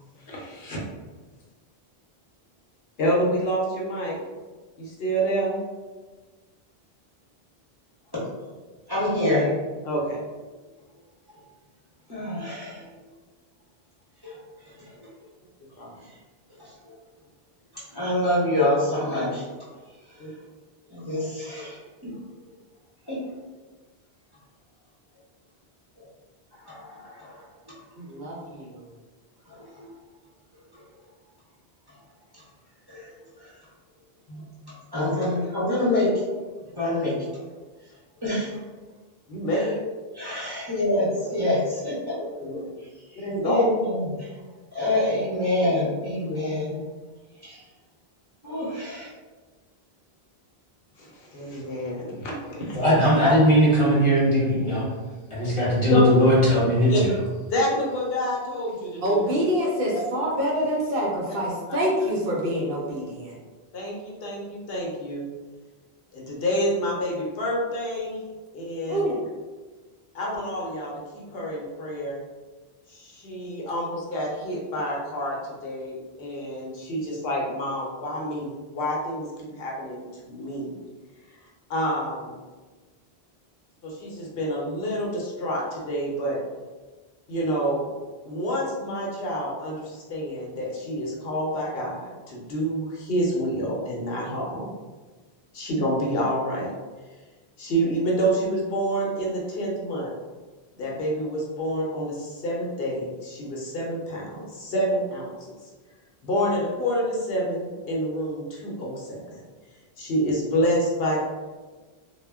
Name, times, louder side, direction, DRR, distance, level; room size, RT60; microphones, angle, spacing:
voice 1, 0.3-0.8 3.0-4.2 4.8-5.6 9.8-10.2 15.8-15.9 20.2-20.3 34.3-34.4 39.3-39.7 42.2-42.6 43.2-43.7 51.0-52.8 55.9-56.0 56.9-57.0 57.5-59.2 61.7-61.9 63.7-65.3 66.1-68.2 68.5-69.1 70.1-72.2 72.9-80.7 81.7-82.4 83.8-86.4 87.3-87.9 88.2-94.7 95.5-96.7 97.6-100.1 100.7-105.5 106.2-109.4 110.0-111.2, equal, 70° left, -3 dB, 0.9 m, -28 dB
voice 2, 8.9-9.5 12.1-12.9 14.2-14.3 14.6-14.7 16.6-16.9 17.9-19.4 20.1-20.2 20.9-22.2 23.1-23.2 26.6-27.4 27.7-27.8 29.5-29.9 30.7-30.8 32.9-33.1 33.4-33.5 34.7-36.2 36.7-37.4 38.2-38.5 39.5-39.7 40.1-42.2 42.5-42.6 43.1-44.3 44.7-46.8 47.4-47.6 48.4-49.1, left 1 dB, 25° right, -9 dB, 0.7 m, -27 dB
voice 3, 28.0-28.9 59.0-63.3 68.9-69.2, equal, 65° right, -3 dB, 0.8 m, -26 dB
voice 4, 52.7-54.9 55.3-57.2, equal, 30° left, -8 dB, 0.9 m, -19 dB
2.1 x 2.1 x 3.4 m, 1.3 s
omnidirectional pair, 1.1 m